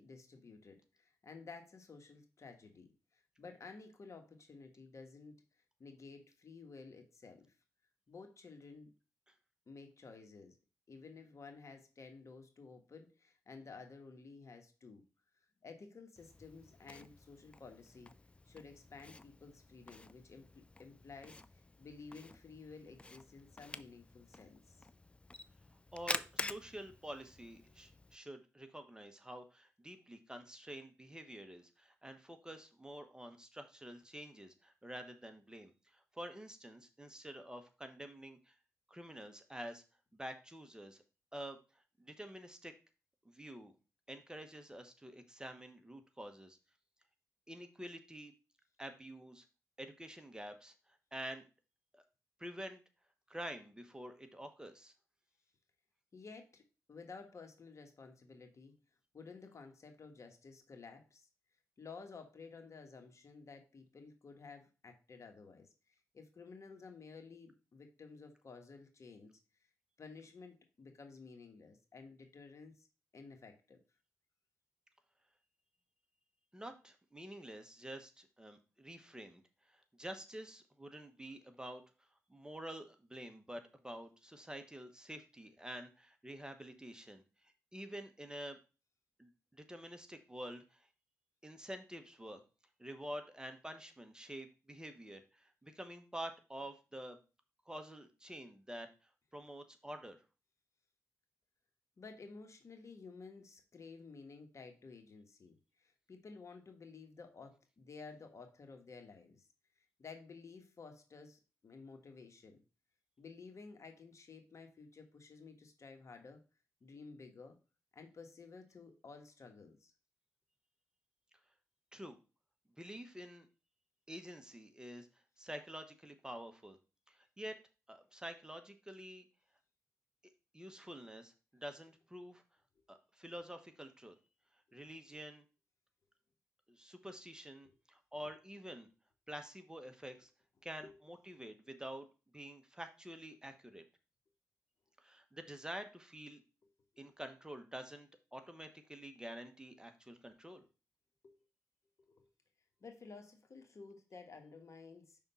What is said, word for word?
distributed, and that's a social tragedy. But unequal opportunity doesn't negate free will itself. Both children make choices, even if one has ten doors to open and the other only has two. Ethical systems and social policy should expand people's freedom, which impl- implies believing free will exists in some meaningful sense. Or social policy sh- should recognize how deeply constrained behavior is and focus more on structural changes rather than blame. For instance, instead of condemning criminals as bad choosers, a deterministic view encourages us to examine root causes: inequality, abuse, education gaps, and prevent crime before it occurs. Yet, without personal responsibility, wouldn't the concept of justice collapse? Laws operate on the assumption that people could have acted otherwise. If criminals are merely victims of causal chains, punishment becomes meaningless and deterrence ineffective. Not meaningless, just um, reframed. Justice wouldn't be about moral blame, but about societal safety and rehabilitation. Even in a deterministic world, incentives work, reward and punishment shape behavior, becoming part of the causal chain that promotes order. But emotionally, humans crave meaning tied to agency. People want to believe the auth- they are the author of their lives. That belief fosters my motivation. Believing I can shape my future pushes me to strive harder, dream bigger, and persevere through all struggles. True, belief in agency is psychologically powerful. Yet, uh, psychologically i- usefulness doesn't prove uh, philosophical truth. Religion, superstition, or even placebo effects can motivate without being factually accurate. The desire to feel in control doesn't automatically guarantee actual control. But philosophical truth that undermines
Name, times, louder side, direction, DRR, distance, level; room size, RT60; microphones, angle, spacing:
voice 1, 0.0-5.4 5.8-7.5 8.1-8.9 9.7-10.6 10.9-15.0 15.3-18.1 18.5-21.4 21.8-24.8 56.1-58.7 59.1-61.3 61.8-69.4 70.0-72.9 73.1-73.8 102.0-109.4 110.0-112.6 113.2-116.4 116.8-117.6 117.9-119.9 137.6-137.7 140.8-141.0 147.0-147.1 151.2-151.3 152.0-152.3 152.8-155.2, left 4 dB, 55° left, 5 dB, 1.3 m, -54 dB
Camera, 16.2-28.2, left 2 dB, 20° left, 0.4 m, -48 dB
voice 2, 25.9-38.5 38.9-39.8 40.1-41.0 41.3-42.7 43.2-43.7 44.1-46.6 47.5-48.3 48.8-49.5 49.8-50.7 51.1-51.5 52.4-52.8 53.3-54.9 76.5-79.4 79.7-81.8 82.3-88.6 89.2-90.9 91.4-92.4 92.8-97.2 97.7-100.2 121.9-122.2 122.8-123.5 124.1-125.1 125.4-126.8 127.1-127.6 127.9-129.3 130.5-132.4 132.9-134.1 134.7-135.4 136.7-138.9 139.3-140.3 140.6-142.1 142.3-143.8 145.0-146.4 147.0-150.6, equal, 10° right, 7 dB, 1.1 m, -48 dB
5.5 x 3.7 x 5.5 m, 0.33 s
cardioid pair, 50°, 6 cm